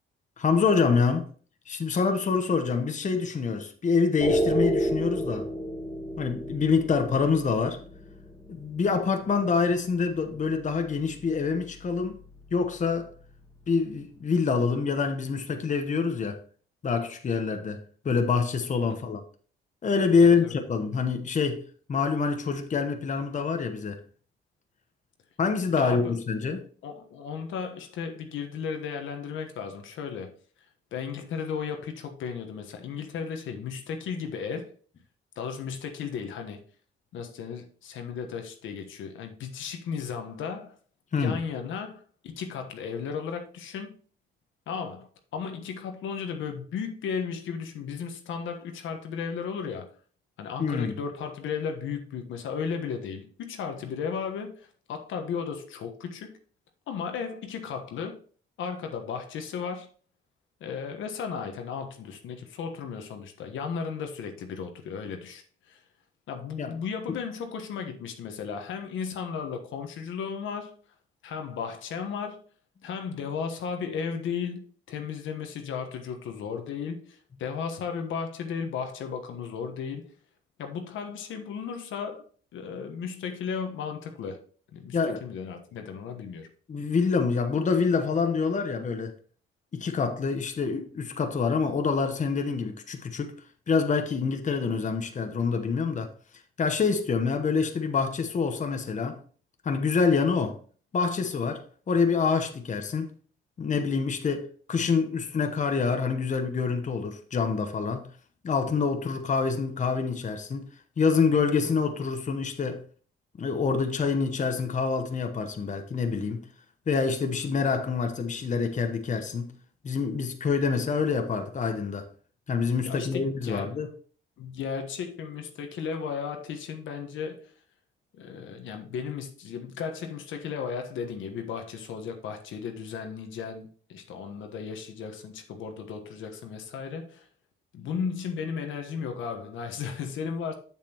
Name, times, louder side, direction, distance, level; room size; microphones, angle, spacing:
voice 1, 0.4-1.3 1.7-5.5 6.2-7.8 8.5-12.2 12.5-13.1 13.7-16.4 16.8-19.2 19.8-24.0 25.4-26.6 41.1-41.4 50.6-50.9 66.6-66.7 67.1-67.2 84.9-85.2 86.7-89.1 89.7-93.3 93.7-96.1 96.6-99.2 99.6-100.6 100.9-103.1 103.6-108.1 108.4-110.7 111.0-112.8 113.4-116.5 116.9-119.5 119.8-122.1 122.5-123.9 137.8-137.9, left 5 dB, 40° left, 1.0 m, -26 dB
sound 1, 4.2-14.4, equal, 10° left, 1.9 m, -34 dB
voice 2, 20.2-20.6 25.8-26.1 26.8-30.3 30.9-34.7 35.4-36.6 37.1-40.8 41.1-44.0 44.7-49.9 50.4-56.4 56.9-58.2 58.6-59.9 60.6-65.8 66.3-70.7 71.2-72.4 72.8-80.1 80.6-82.2 82.5-84.4 84.7-86.5 122.9-123.7 124.4-127.5 128.1-137.3 137.7-140.5, left 6 dB, 80° left, 1.3 m, -35 dB
7.5 x 7.4 x 2.9 m
cardioid pair, 90°, 20 cm